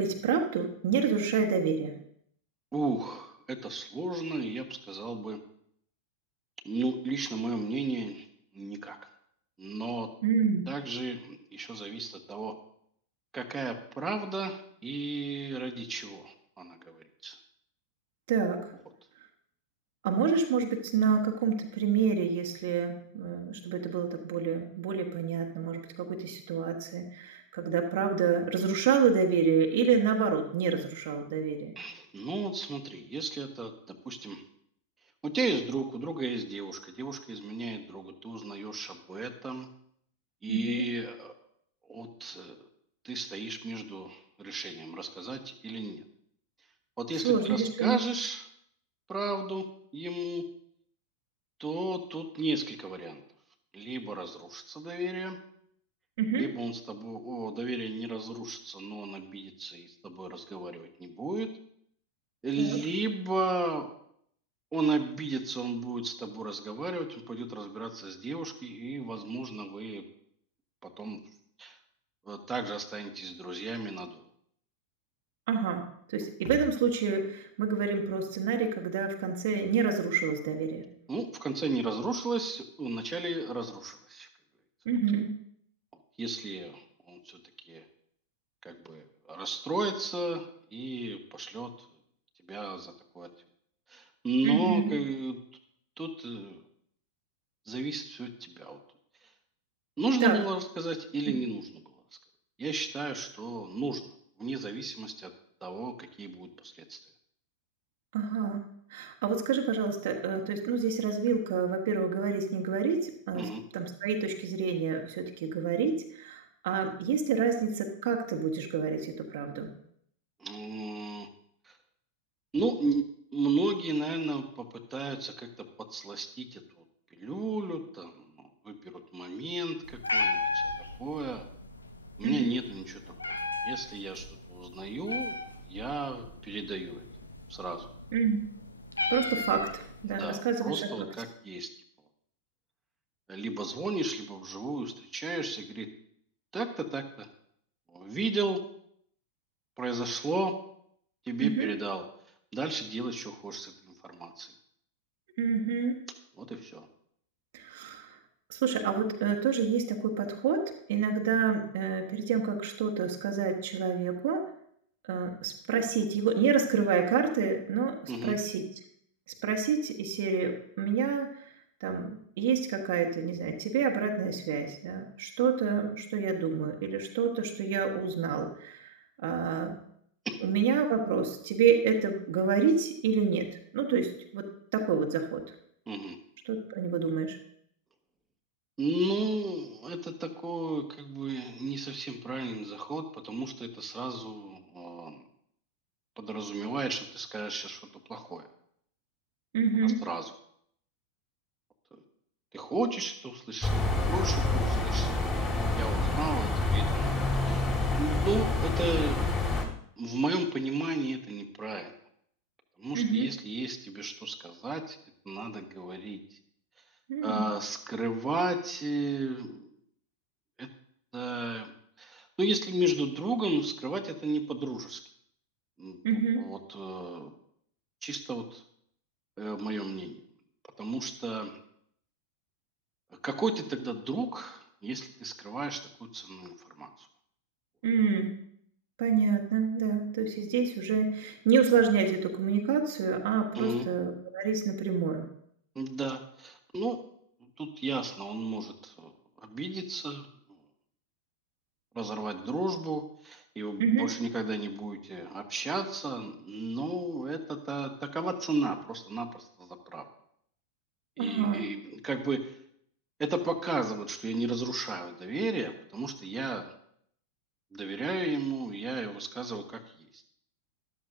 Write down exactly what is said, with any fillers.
Говорить правду, не разрушая доверие. Ух, это сложно, и я бы сказал бы, ну, лично мое мнение, никак. Но М, также еще зависит от того, какая правда и ради чего она говорится. Так. Вот. А можешь, может быть, на каком-то примере, если, э, чтобы это было так более, более понятно, может быть, какой-то ситуации, когда правда разрушала доверие или наоборот, не разрушала доверие? Ну вот смотри, если это, допустим, у тебя есть друг, у друга есть девушка, девушка изменяет другу, ты узнаешь об этом, Мгм. и э, вот э, ты стоишь между решением, рассказать или нет. Вот если ты Сложное решение. расскажешь правду ему, то тут несколько вариантов. Либо разрушится доверие, либо Мгм. он с тобой, о, доверие не разрушится, но он обидится и с тобой разговаривать не будет. Так. Либо он обидится, он будет с тобой разговаривать, он пойдет разбираться с девушкой, и, возможно, вы потом э, также останетесь друзьями надолго. Ага. То есть и в этом случае мы говорим про сценарий, когда в конце не разрушилось доверие. Ну, в конце не разрушилось, в начале разрушилось, как говорится. Мгм. Если он все-таки как бы расстроится и пошлет тебя за такой ответ. Но Мгм. э, т- тут э, зависит все от тебя. Вот. Нужно было Так. рассказать или не нужно было рассказать? Я считаю, что нужно, вне зависимости от того, какие будут последствия. Ага. А вот скажи, пожалуйста, э, то есть, ну, здесь развилка, во-первых, говорить, не говорить, а, с Мгм. там, с твоей точки зрения все таки говорить. А есть ли разница, как ты будешь говорить эту правду? М, Ну, н- многие, наверное, попытаются как-то подсластить эту пилюлю, там, ну, выберут момент какой-нибудь и все такое. У меня Мгм. нету ничего такого. Если я что-то узнаю, я передаю это сразу. Мгм. Просто факт, да, Да, рассказываешь о просто вот как факте. есть. Типа, вот. Либо звонишь, либо вживую встречаешься, говорит, так-то, так-то. Видел, произошло, тебе Мгм. передал. Дальше делай, что хочешь с этой информацией. Мгм. Вот и все. Слушай, а вот, э, тоже есть такой подход. Иногда, э, перед тем, как что-то сказать человеку, э, спросить его, не раскрывая карты, но Мгм. спросить. Спросить из серии: "У меня там есть какая-то, не знаю, тебе обратная связь, да, что-то, что я думаю, или что-то, что я узнал. А, у меня вопрос: тебе это говорить или нет?" Ну, то есть вот такой вот заход. Мгм. Что ты про него думаешь? Ну, это такой, как бы, не совсем правильный заход, потому что это сразу ам, подразумевает, что ты скажешь сейчас что-то плохое. Уже Мгм. сразу. Вот, э, ты хочешь это услышать, не хочешь это услышать. Я узнал, и тебе это надо. Ну, это в моем понимании это неправильно. Потому что Мгм. если есть тебе что сказать, это надо говорить. А, М. скрывать э, это... Ну, если между другом, скрывать это не по-дружески. М, п- Мгм. Вот э, чисто вот мое мнение. Потому что какой ты тогда друг, если ты скрываешь такую ценную информацию? М. Понятно, да. То есть и здесь уже не усложнять эту коммуникацию, а Мгм. просто говорить напрямую. Да. Ну, тут ясно, он может э, обидеться, м, разорвать дружбу, и вы Мгм. больше никогда не будете общаться. Ну, это та- такова цена просто-напросто за правду. Ага. И, и как бы это показывает, что я не разрушаю доверие, потому что я доверяю ему, я его высказываю как есть.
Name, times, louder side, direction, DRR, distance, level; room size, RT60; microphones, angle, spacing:
voice 1, 0.0-1.9 10.2-10.6 18.3-18.7 20.0-31.7 40.5-40.9 47.2-48.0 56.2-56.5 62.6-62.8 75.5-75.8 76.1-80.8 84.8-85.3 94.4-94.9 100.2-100.4 101.3-101.4 108.1-108.6 108.9-119.7 132.2-132.5 138.1-138.4 139.1-141.1 151.4-151.7 155.4-156.0 157.5-158.1 158.5-164.4 165.1-168.6 169.4-171.3 171.8-178.9 179.2-179.7 180.4-183.5 183.7-184.4 184.7-185.4 186.5-187.4 199.5-200.0 212.9-213.3 217.1-217.4 226.0-226.4 237.8-238.3 239.0-245.3 253.8-254.1 261.2-261.6, right 6 dB, 55° right, 3 dB, 1.3 m, -28 dB
voice 2, 2.7-5.4 6.6-8.3 8.5-9.0 9.6-10.1 10.7-12.5 13.3-17.4 31.8-34.4 35.2-39.7 40.4-41.3 41.9-42.7 43.0-46.0 47.0-48.5 49.1-49.6 49.9-50.4 51.6-53.2 53.7-55.4 56.3-61.5 62.4-63.9 64.7-70.0 70.8-71.2 71.6-71.8 72.3-74.2 81.1-84.3 86.2-87.4 87.7-87.8 88.6-90.5 90.7-91.9 92.5-93.3 93.9-95.4 96.0-96.6 97.7-98.8 100.0-101.8 102.6-104.0 104.4-105.3 105.6-107.0 113.3-113.6 120.4-121.3 122.5-123.0 123.3-125.5 125.9-126.8 127.2-128.3 128.6-130.6 131.0-131.4 132.2-133.0 133.6-135.3 135.7-137.0 137.5-137.9 140.1-141.7 143.3-145.9 146.5-147.3 147.9-148.6 149.8-150.5 151.3-152.0 152.5-154.5 156.4-156.9 168.1-168.3 180.2-180.4 185.9-186.2 188.8-195.2 196.2-197.8 198.1-198.4 199.8-200.3 201.9-202.0 202.5-205.1 205.7-207.1 207.4-207.7 208.0-209.4 210.0-211.9 212.8-215.0 215.2-216.4 217.2-219.7 220.6-220.7 221.1-221.7 222.0-225.0 225.8-227.3 228.0-228.6 229.4-230.2 230.8-231.6 233.2-235.8 236.1-237.1 243.5-243.9 245.7-247.0 247.6-249.1 249.4-250.3 251.9-260.1 261.2-262.5 263.2-266.7 267.7-269.8 270.1-270.2, right 2 dB, 15° right, 3 dB, 1.3 m, -34 dB
Meow, 129.8-140.3, left 3 dB, 80° left, 0.8 m, -36 dB
sound 1, 203.6-209.6, left 2 dB, 20° left, 3.2 m, -28 dB
13.0 x 12.5 x 2.6 m, 0.67 s
figure-of-eight pair, 90°, 0 cm